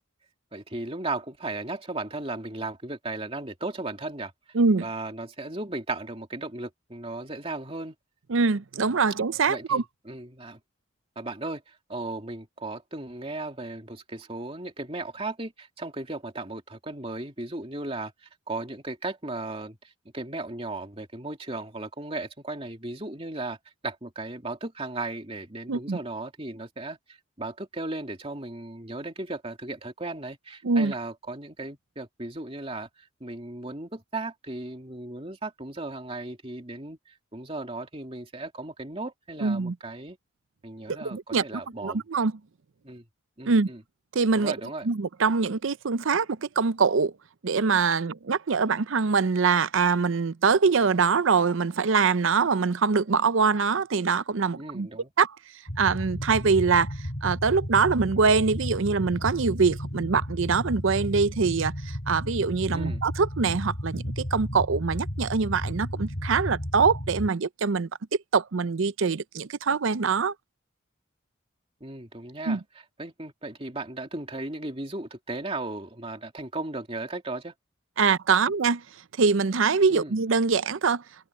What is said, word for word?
Vậy thì lúc nào cũng phải là nhắc cho bản thân là mình làm cái việc này là đang để tốt cho bản thân nhỉ? Ừm. Và nó sẽ giúp mình tạo được một cái động lực nó dễ dàng hơn. Ừm, đúng rồi, chính xác Vậy luôn. thì ừm, và và bạn ơi, ờ, mình có từng nghe về một s cái số những cái mẹo khác ấy, trong cái việc mà tạo một thói quen mới. Ví dụ như là có những cái cách mà những cái mẹo nhỏ về cái môi trường hoặc là công nghệ xung quanh này. Ví dụ như là đặt một cái báo thức hàng ngày để đến đúng Ừm. giờ đó thì nó sẽ báo thức kêu lên để cho mình nhớ đến cái việc là thực hiện thói quen này. Hay Ừm. là có những cái việc ví dụ như là mình muốn vứt rác thì mình muốn vứt rác đúng giờ hàng ngày, thì đến đúng giờ đó thì mình sẽ có một cái note hay là một Ừm. cái mình nhớ Thiết bị là nhắc có nhở thể là bỏ đúng hông? ừm, ừm, Ừm, ừm, thì mình đúng nghĩ rồi, đúng rồi. một trong những cái phương pháp, một cái công cụ để mà nhắc nhở bản thân mình là, à, mình tới cái giờ đó rồi, mình phải làm nó và mình không được bỏ qua nó, thì đó cũng là một trong Ừm, những cái đúng. cách. Ờm, thay vì là, ờ, tới lúc đó là mình quên đi, ví dụ như là mình có nhiều việc hoặc mình bận gì đó mình quên đi thì, à, à, ví dụ như là một Ừm. báo thức nè, hoặc là những cái công cụ mà nhắc nhở như vậy nó cũng khá là tốt để mà giúp cho mình vẫn tiếp tục mình duy trì được những cái thói quen đó. Ừm, đúng nha. Ừm. Vậy, ừm, vậy thì bạn đã từng thấy những cái ví dụ thực tế nào mà đã thành công được nhờ cái cách đó chưa? À, có nha. Thì mình thấy ví dụ Ừm. như đơn giản thôi.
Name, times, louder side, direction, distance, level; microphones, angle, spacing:
voice 1, 0.5-4.3 4.8-7.9 9.5-10.6 11.2-19.8 20.1-23.6 23.8-40.2 40.6-42.0 42.8-43.0 43.4-43.8 44.3-44.9 54.5-55.1 62.7-63.0 71.8-72.6 73.0-77.5 79.9-80.1, right 2 dB, 25° right, 2.6 m, -36 dB
voice 2, 8.3-9.8 25.7-26.0 30.6-30.9 39.4-39.8 40.9-42.3 43.5-43.7 44.1-44.5 44.8-47.1 47.4-54.9 55.2-55.4 55.8-56.9 57.2-67.9 68.3-70.3 72.5-72.6 78.0-78.8 79.2-81.0, right 5 dB, 70° right, 0.6 m, -24 dB
sound 1, 55.7-67.3, equal, 50° left, 2.8 m, -33 dB
head